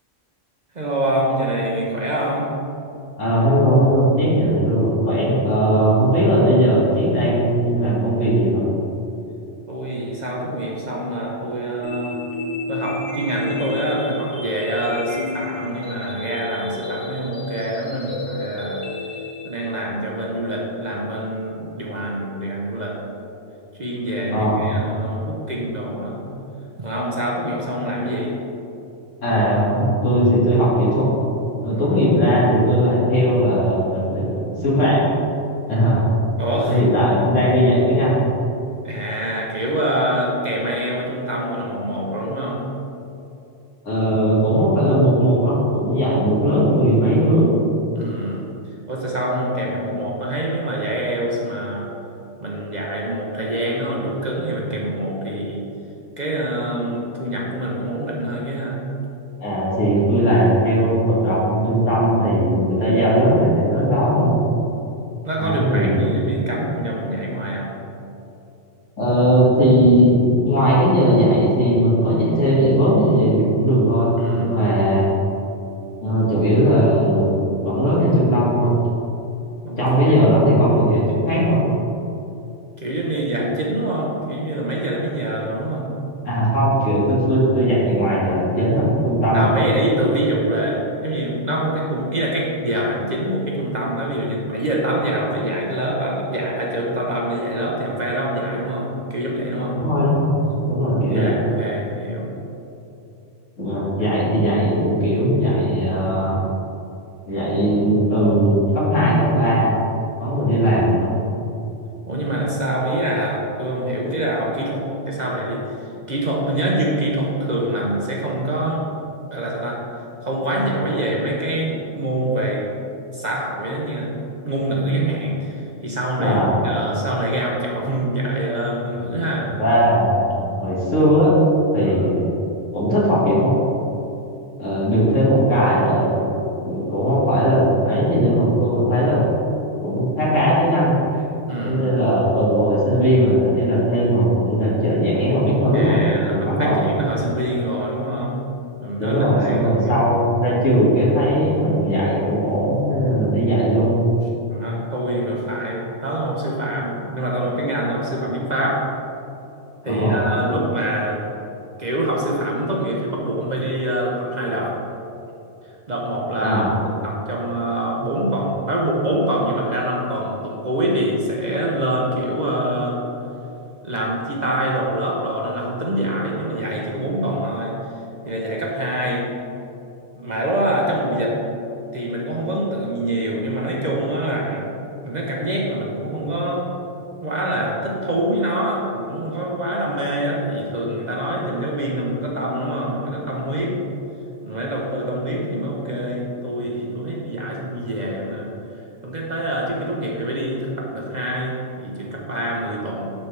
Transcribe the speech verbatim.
Hello ông, giờ này khỏe không? À, hello hello Chiến, giờ này tôi vẫn khỏe. Ờ, Không biết là bây giờ Chiến đang làm công việc gì rồi? Tôi sau tốt nghiệp xong là tôi ờ, tôi học chuyên ngành của tôi á, tôi học về ờ, sư phạm nhưng mà ra làm sư phạm thấy không ok lắm nên tôi, ờ, tôi đang làm cho bên du lịch, làm bên điều hành điều hành du lịch chuyên về mấy cái Ờ, ờ, booking đồ đó. Còn ông sao tốt nghiệp xong làm cái gì? à tôi thì tôi học kỹ thuật. Ờ, tốt nghiệp ra thì tôi lại theo là ngành về sư phạm. À, Ủa? Hiện tại cũng đang đi dạy tiếng Anh. À kiểu ờ, kèm ai eo ở trung tâm là một một rồi đúng không? Ờ, Cũng không phải là một một đâu, cũng dạy một lớp mười mấy đứa. Ừ. Ủa sao sao không kèm một một mà thấy nếu mà dạy ai eo mà mình dạy một thời gian nó đủ cứng thì mình kèm một một thì cái ờ, thu nhập của mình cũng ổn định hơn chứ ha. À thì tôi làm theo hợp đồng trung tâm thì người ta giao lớp nào thì lớp đó thôi. Nó có điều khoản À, gì để cấm mình không dạy ngoài không? Ờ, thì ngoài cái giờ dạy thì mình có dạy thêm dạy bớt như vậy thì cũng được thôi, Ừ. nhưng mà ờ, chủ yếu là vẫn lớn trên trung tâm thôi. Trong cái giờ đó thì còn được dạy chỗ khác thôi. Kiểu giống như giờ hành chính đúng không? Kiểu như là mấy giờ đến mấy giờ rồi đúng không? À không, kiểu tôi tôi tôi dạy ngoài giờ hành chính ở trung tâm À, thôi. mấy ý tôi ví dụ là giống như nó một cái khung ý là cái giờ hành chính của cái trung tâm đó, ví dụ như bảy giờ tám giờ ông phải dạy cái lớp và ông dạy ở trường trung tâm ông đi dạy lớp thì ông phải đó ông dạy đúng không? Kiểu giống vậy đúng không? Đúng rồi, đúng rồi, đúng rồi, Ok, kiểu vậy. ok, tôi hiểu. Ờ, Dạy thì dạy cũng kiểu dạy ờ, dạy từ cấp hai cấp ba có mình đi làm nữa. Ủa nhưng mà sao ý là tôi không hiểu, ý là học kỹ thuật tại sao lại kỹ thuật, tôi nhớ dân kỹ thuật thường là mình sẽ không có gọi là sao ta, không quá giỏi về mấy cái môn về xã hội á, như là ngôn ngữ chẳng hạn, thì sau này À, ờ, sau này ra ông chọn dạy ờ, ngôn ngữ ha. ra hồi xưa á, thì Ừ. cũng thích học kỹ thuật. Ờ, được thêm một cái là cũng không phải là mình ấy gì, nhưng mà tôi cũng thấy là cũng khá khá tiếng Anh, Ừ. cho nên là từ hồi sinh viên mình đã đi làm thêm rồi, đi làm trợ giảng rồi mấy thứ rồi À là mình bắt phát đầu. triển nó hồi sinh viên rồi đúng không? Mình Đúng lớn lên rồi, xong đây rồi rồi. sau ra trường cái thấy mình dạy cũng ổn, cho nên mình đi dạy luôn. À, tôi ngược lại, đó là học sư phạm nhưng mà tôi học tiếng Anh, học sư phạm tiếng Pháp. Thì Ờ, ờ, lúc mà kiểu học sư phạm tốt nghiệp thì bắt buộc phải đi ờ, tập hai đợt. Đợt một là à, tập trong uh, bốn tuần, bắt buộc bốn tuần nhưng mà ra năm tuần, tuần cuối thì sẽ lên kiểu ờ, làm chia tay đồ lớp đồ nên là không tính giải, nhưng mà dạy chỉ có bốn tuần thôi. Thì là dạy cấp hai mà đó là trong mùa dịch thì mình cũng không có ấn tượng gì nhiều, nhưng mà nói chung á là mình có cảm giác là mình cũng không có quá là thích thú với nó, cũng không có quá đam mê á. Thì thường người ta nói tình giáo viên là mình có tâm đúng không, mình có tâm huyết, mình phải đầu tư tâm huyết thì mới ok. Tôi thì tôi thấy đi giải xong đi về mà, xong cái tới uh, trước khi tốt nghiệp thì phải đi thực tập đợt hai thì chỉ cấp ba mười tuần.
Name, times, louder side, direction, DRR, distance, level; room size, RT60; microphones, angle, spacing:
voice 1, 0.7-2.5 9.7-12.3 12.7-18.8 19.4-23.0 23.8-26.3 26.8-28.3 31.7-32.0 36.4-36.8 38.8-42.7 48.0-48.5 48.9-51.9 52.4-55.6 56.2-58.9 65.2-67.8 74.2-74.6 79.6-79.8 82.8-86.0 89.3-99.8 101.0-102.3 112.1-118.9 119.3-119.8 120.2-122.7 123.1-124.1 124.5-129.5 131.8-131.9 141.5-141.9 145.7-148.5 148.8-149.9 154.5-158.8 159.8-161.2 161.8-164.8 165.9-166.6 167.0-173.0 173.8-177.8 178.3-179.3 180.2-181.4 181.9-184.7 185.0-186.7 187.2-193.8 194.4-198.5 199.0-203.1, right 1 dB, 40° right, -3 dB, 0.9 m, -25 dB
voice 2, 3.2-8.7 24.3-24.8 29.2-31.1 31.6-35.1 35.7-36.1 36.7-38.2 43.9-47.5 59.4-64.4 65.4-66.0 69.0-75.1 76.0-78.7 79.8-81.6 86.2-89.5 99.8-100.4 100.6-101.4 103.6-106.4 107.3-109.7 110.2-111.1 126.2-126.6 129.6-131.3 131.7-132.3 132.7-133.5 134.6-136.3 136.6-139.2 139.8-141.0 141.6-146.9 149.0-154.0 159.8-160.2 166.4-166.7, equal, 75° left, -6 dB, 2.1 m, -18 dB
sound 1, 11.8-19.8, left 2 dB, 60° left, 1.5 m, -31 dB
11.5 x 4.2 x 3.3 m, 2.8 s
omnidirectional pair, 1.3 m